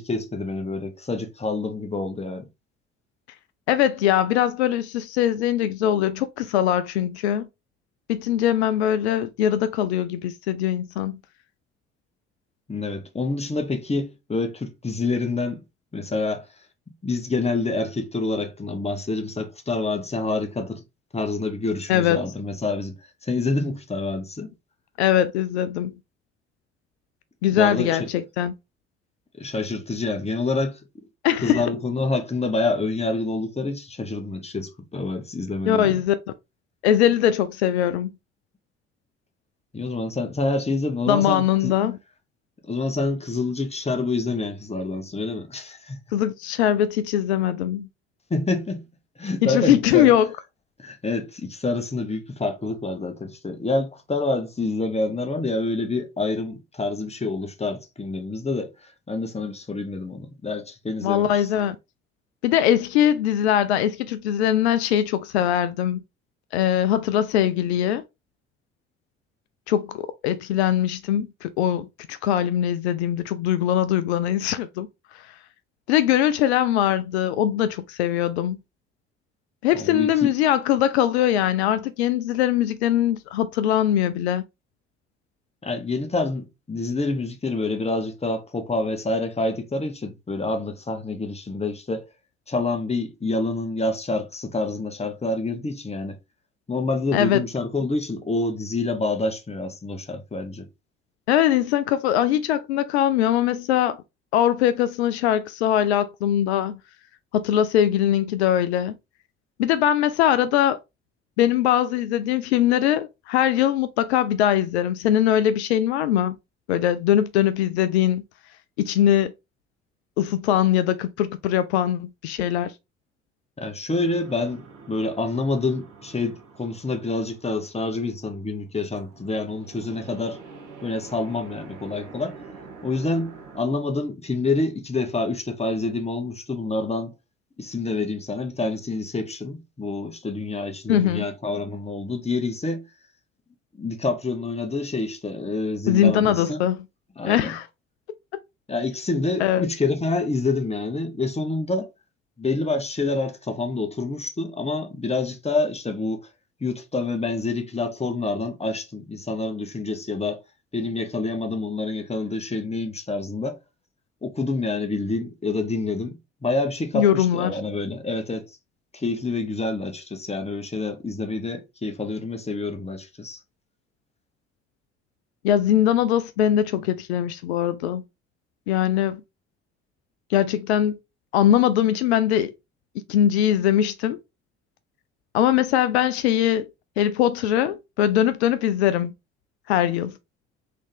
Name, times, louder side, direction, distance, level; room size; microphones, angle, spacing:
voice 1, 0.0-2.5 12.7-15.6 15.9-16.5 17.0-20.8 21.1-23.0 23.2-24.5 27.5-28.1 29.4-30.8 31.4-36.0 39.7-41.7 42.6-46.0 48.3-48.8 49.2-50.1 50.8-58.7 59.1-61.5 79.7-80.3 85.6-92.1 92.5-96.2 96.7-100.7 123.6-130.4 130.8-132.4 132.8-137.1 137.6-142.8 143.7-146.6 147.2-147.5 148.7-151.9 152.4-156.3 156.6-160.4 160.7-163.6 164.2-168.6 168.9-173.4, left 3 dB, 20° left, 1.4 m, -27 dB
voice 2, 3.7-7.5 8.1-11.2 21.9-22.2 25.0-25.9 27.4-28.5 31.2-31.6 35.7-36.2 36.8-38.1 41.1-42.0 46.1-47.9 49.4-50.3 61.0-61.8 62.4-66.0 66.5-68.0 69.7-74.9 75.9-78.6 79.6-84.4 97.1-97.4 101.3-104.0 104.3-106.8 107.3-108.9 109.6-110.8 111.4-116.4 116.7-118.2 118.8-119.3 120.2-122.7 140.9-141.2 145.9-146.8 147.2-147.7 149.4-149.7 166.9-167.6 175.4-178.0 178.7-179.2 180.3-181.0 181.3-182.5 183.1-184.2 185.3-186.7 187.0-189.1 189.7-190.1, left 11 dB, 75° left, 0.5 m, -21 dB
sound 1, 123.9-128.7 129.0-133.6, right 4 dB, 60° right, 1.5 m, -45 dB
4.0 x 3.7 x 3.4 m
figure-of-eight pair, 50°, 33 cm